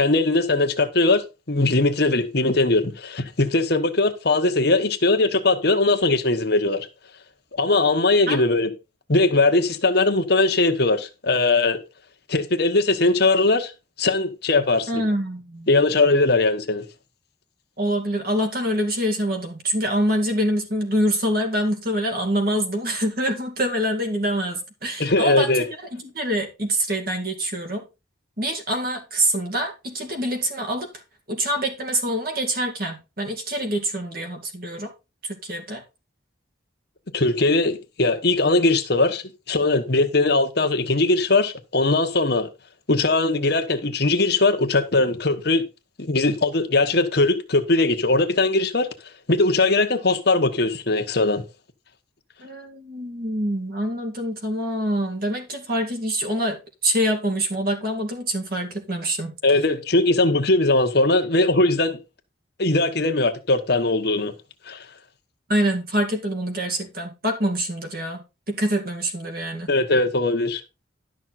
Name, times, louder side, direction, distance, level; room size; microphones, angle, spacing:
voice 1, 0.0-6.9 7.6-8.7 9.1-11.8 12.3-13.7 14.0-15.0 15.7-16.8 25.0-25.7 37.1-42.5 42.9-45.6 46.0-48.9 49.3-51.4 59.4-62.0 62.6-64.3 64.7-64.8 69.7-70.6, left 2 dB, 55° left, 1.2 m, -20 dB
voice 2, 14.9-15.7 17.8-25.7 25.9-27.9 28.4-30.9 31.3-34.9 35.3-35.8 52.4-59.4 65.5-69.7, right 1 dB, 50° right, 2.3 m, -25 dB
11.5 x 6.2 x 4.2 m
head